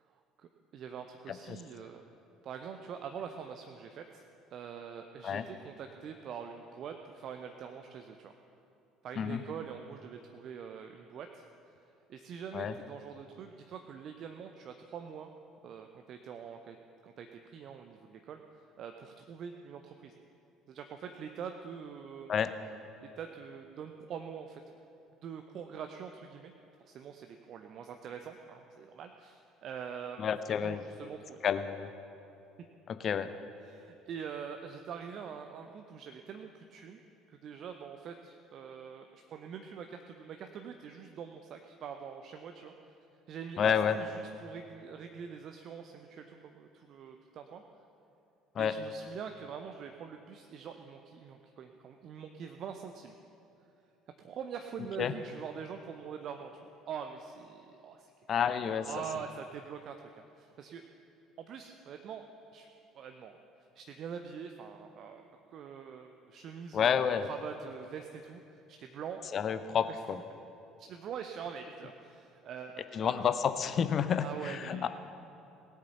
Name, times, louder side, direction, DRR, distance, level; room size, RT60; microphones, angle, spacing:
voice 1, 0.4-2.0 2.4-4.2 4.5-8.3 9.0-11.5 12.1-15.3 15.6-16.8 17.0-20.1 20.7-22.3 23.0-24.6 25.2-26.5 26.9-30.3 30.6-31.4 33.6-37.0 37.3-42.7 43.3-47.6 48.6-53.2 54.2-58.1 58.9-60.9 61.4-62.3 62.5-62.7 62.9-63.4 63.7-67.0 67.3-69.2 69.9-70.0 70.8-73.2 74.2-74.9, right 7 dB, 45° right, 5 dB, 0.6 m, -44 dB
voice 2, 1.3-1.6 5.2-5.4 9.2-9.4 12.5-12.8 22.3-22.6 30.2-30.8 31.4-31.9 32.9-33.3 43.6-44.0 48.5-48.8 54.8-55.1 58.3-58.9 66.7-67.3 69.3-70.2 72.9-74.9, left 8 dB, 40° left, 11 dB, 0.7 m, -30 dB
18.5 x 8.1 x 5.8 m, 2.7 s
figure-of-eight pair, 55°, 0 cm